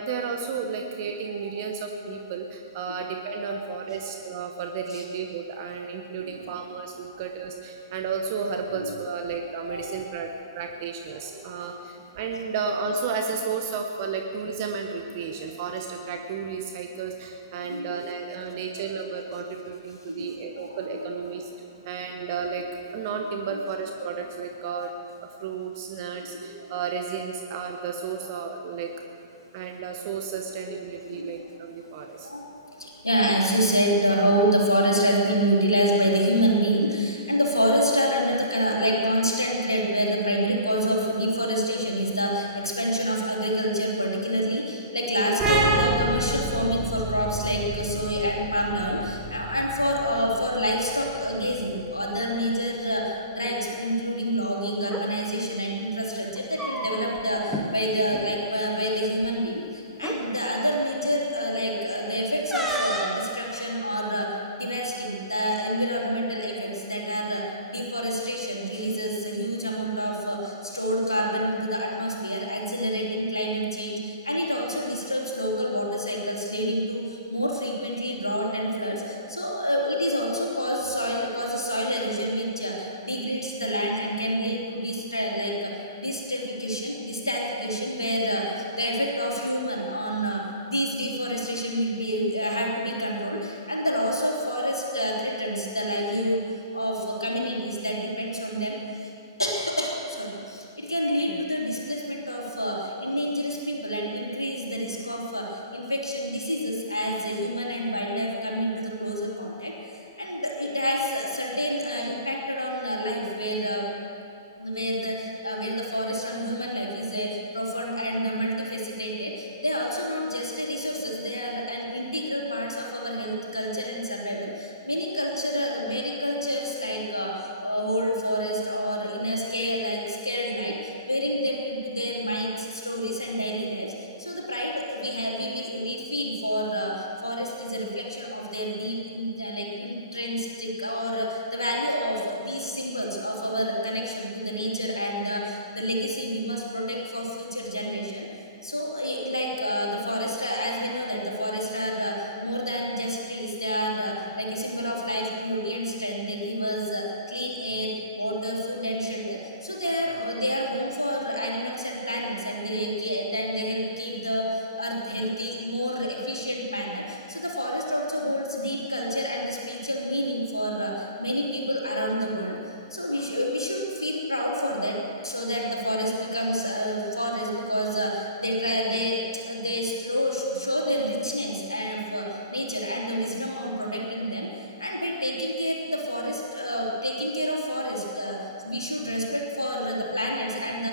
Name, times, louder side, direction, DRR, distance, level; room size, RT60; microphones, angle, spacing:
voice 1, 0.0-21.5 21.8-22.6 22.9-24.9 25.4-28.9 29.5-32.3 101.3-101.4, right 5 dB, 40° right, 3 dB, 1.4 m, -32 dB
voice 2, 3.5-3.9 4.9-5.0 5.5-5.6 6.2-6.5 7.1-7.2 8.8-8.9 9.6-10.0 11.1-11.8 15.4-15.5 17.7-18.0 18.5-18.8 20.0-20.3 20.5-21.0 23.5-23.6 24.6-24.9 26.4-26.8 30.5-30.6 31.1-31.3 32.0-96.4 96.7-99.1 99.4-113.9 114.6-148.3 148.6-175.0 175.2-190.9, equal, 85° left, -2 dB, 3.1 m, -28 dB
sound 1, 45.4-52.7, right 2 dB, 15° right, 3.7 m, -29 dB
sound 2, 54.8-55.1 56.3-57.2 57.5-57.7 58.0-58.3 59.2-59.3 60.0-60.2 62.5-63.2, right 1 dB, ahead, 2.0 m, -30 dB
19.5 x 11.0 x 6.6 m, 2.5 s
figure-of-eight pair, 115°, 2 cm